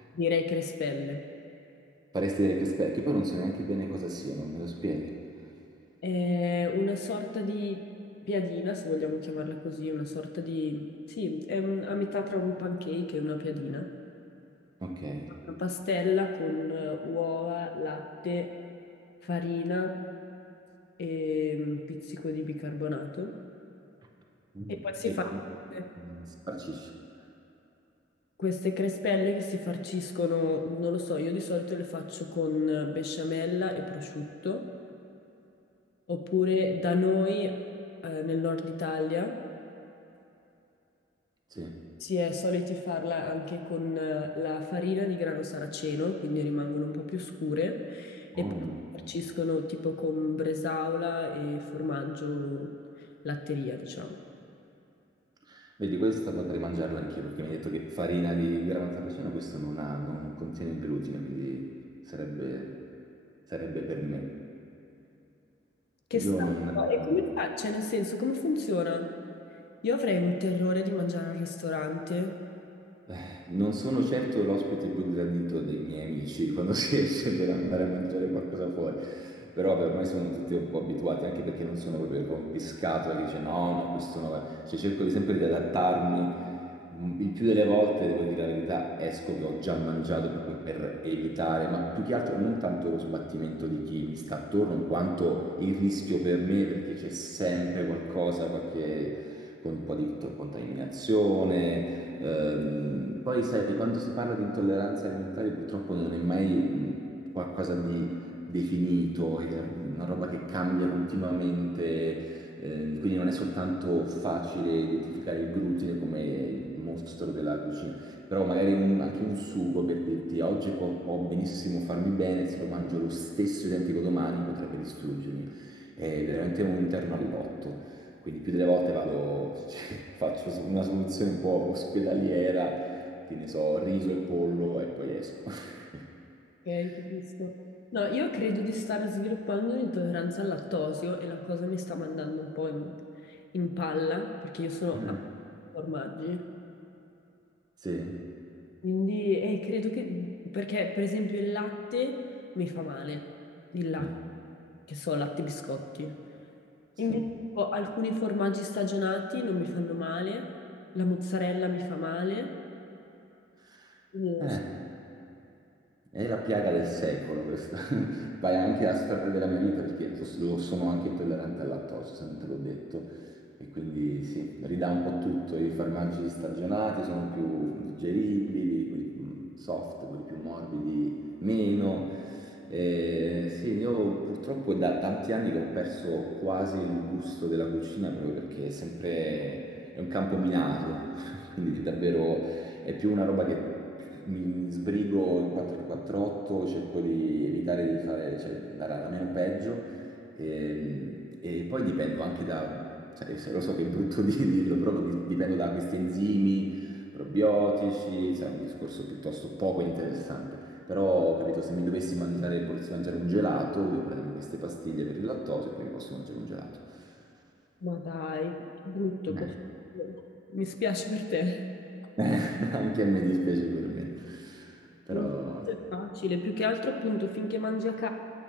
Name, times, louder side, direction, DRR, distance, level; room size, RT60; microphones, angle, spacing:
voice 1, 0.1-1.2 6.0-7.8 8.3-10.8 11.2-13.9 15.5-18.5 19.2-20.0 21.0-23.3 24.8-25.3 25.7-25.9 28.4-34.6 36.1-37.6 38.0-39.4 42.0-48.5 49.1-52.7 53.2-54.2 66.1-66.5 66.7-69.1 69.8-72.4 136.7-137.5 137.9-142.9 143.3-145.0 145.7-146.4 148.8-152.2 152.6-153.3 153.7-154.1 154.9-156.2 157.0-157.3 157.6-160.5 160.9-162.5 164.1-164.6 217.8-218.6 218.8-219.5 219.9-220.2 220.5-221.6 225.1-225.3 225.7-228.1, left 3 dB, 60° left, 6 dB, 0.4 m, -31 dB
voice 2, 2.1-5.2 14.8-15.3 24.5-24.8 25.0-25.2 26.0-26.9 41.5-41.8 48.3-48.8 55.5-61.7 62.1-62.7 63.5-64.3 66.2-67.2 73.1-86.4 86.9-107.1 107.3-108.2 108.5-127.8 128.3-132.9 133.3-136.0 144.9-145.2 147.8-148.2 154.0-154.2 157.1-157.2 164.4-164.7 166.1-173.2 173.6-189.7 189.9-193.7 194.1-200.0 200.4-202.9 203.2-210.6 210.9-216.7 219.3-219.5 222.2-224.7 225.1-225.7, right 1 dB, 20° right, 2 dB, 0.4 m, -30 dB
8.5 x 6.6 x 2.3 m, 2.8 s
head